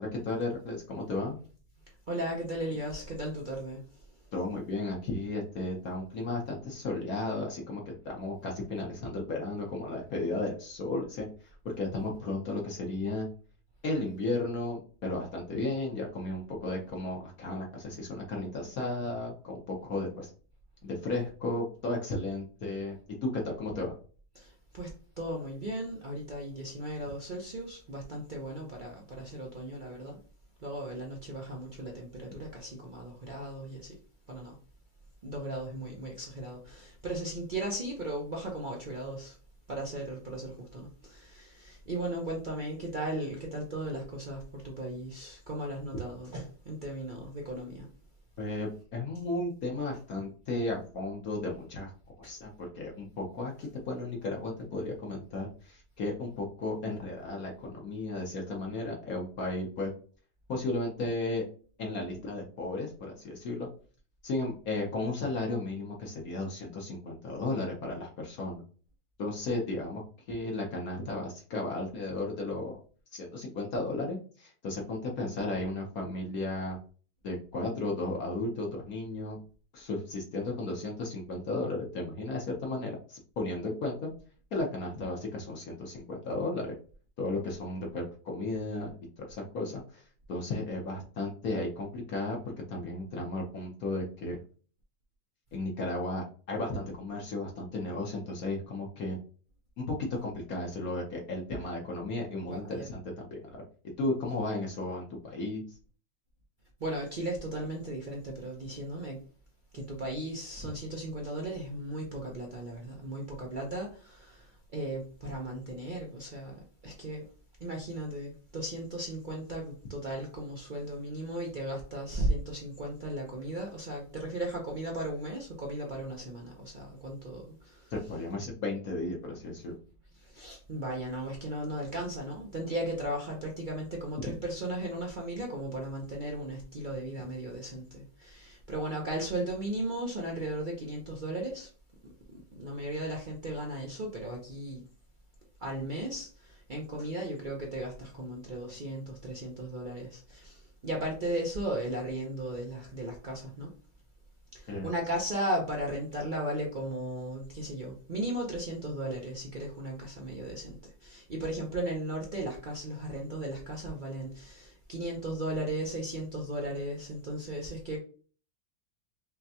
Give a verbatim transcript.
Hola, ¿qué tal, Heracles? ¿Cómo te va? Hola, ¿qué tal Elías? ¿Qué tal tu tarde? Todo muy bien aquí, este, está un clima bastante soleado, así como que estamos casi finalizando el verano, como la despedida del sol, ¿sí? Porque ya estamos pronto a lo que sería el invierno, pero bastante bien, ya comí un poco de como acá en la casa se hizo una carnita asada, con un poco de, pues, de fresco, todo excelente. ¿Y tú qué tal? ¿Cómo te va? Pues todo muy bien, ahorita hay diecinueve grados Celsius, bastante bueno para, para hacer otoño, la verdad. Luego en la noche baja mucho la temperatura, casi como a dos grados y así. Bueno, no, dos grados es muy, muy exagerado. Pero se sintiera así, pero baja como a ocho grados, para ser, para ser justo, ¿no? Y bueno, cuéntame, ¿qué tal, qué tal todas las cosas por tu país? ¿Cómo lo has notado en términos de economía? Eh, es un tema bastante a fondo de muchas cosas, porque un poco aquí te bueno, en Nicaragua te podría comentar que es un poco enredada la economía de cierta manera. Es un país, pues, posiblemente en la lista de pobres, por así decirlo, sin, em- eh, con un salario mínimo que sería doscientos cincuenta dólares para las personas. Entonces, digamos que la canasta básica va alrededor de los ciento cincuenta dólares. Entonces, ponte a pensar, hay una familia de cuatro, dos adultos, dos niños, subsistiendo con doscientos cincuenta dólares. ¿Te imaginas de cierta manera? S- Poniendo en cuenta que la canasta básica son ciento cincuenta dólares, todo lo que son después comida y todas esas cosas. Entonces, es bastante ahí complicada porque también entramos al punto de que en Nicaragua hay bastante comercio, bastante negocio, entonces ahí es como que un poquito complicado decirlo de que el tema de economía y muy Vaya. interesante también a la vez. ¿Y tú cómo va en eso en tu país? Bueno, Chile es totalmente diferente, pero diciéndome que en tu país son ciento cincuenta dólares es muy poca plata, la verdad. Muy poca plata eh, para mantener. O sea, es que imagínate, doscientos cincuenta total como sueldo mínimo y te gastas ciento cincuenta en la comida. O sea, ¿te refieres a comida para un mes o comida para una semana? O sea, ¿cuánto? Te podríamos decir veinte días, por así decirlo. Vaya, no, es que no, no alcanza, ¿no? Tendría que trabajar prácticamente como tres personas en una familia como para mantener un estilo de vida medio decente. Pero bueno, acá el sueldo mínimo son alrededor de quinientos dólares. La mayoría de la gente gana eso, pero aquí al mes en comida yo creo que te gastas como entre doscientos trescientos dólares. Y aparte de eso, el arriendo de las, de las casas, ¿no? Eh, Una casa para rentarla vale como, qué sé yo, mínimo trescientos dólares si quieres una casa medio decente. Y por ejemplo en el norte las casas, los arrendos de las casas valen quinientos dólares, seiscientos dólares, entonces es que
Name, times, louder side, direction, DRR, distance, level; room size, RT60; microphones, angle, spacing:
voice 1, 0.0-1.4 4.3-11.3 11.8-13.3 13.8-20.3 20.8-23.0 23.2-24.0 48.4-51.9 52.2-59.9 60.5-61.4 61.8-63.7 64.2-68.6 69.2-70.0 70.3-72.7 73.1-76.8 77.2-79.4 79.7-84.1 84.5-86.7 87.2-94.4 95.5-99.2 99.8-103.6 104.0-105.8 127.9-129.7 154.7-154.9, left 2 dB, 60° left, -1 dB, 1.2 m, -34 dB
voice 2, 2.1-3.8 24.3-30.2 30.6-34.0 34.3-34.5 35.2-39.4 39.7-47.9 52.2-52.3 102.4-102.9 106.8-109.2 109.7-116.5 116.8-117.3 117.6-128.2 130.2-141.7 142.6-144.8 145.6-153.7 154.5-168.0, right 1 dB, 75° right, -2 dB, 0.4 m, -36 dB
5.9 x 2.2 x 2.7 m, 0.40 s
omnidirectional pair, 1.9 m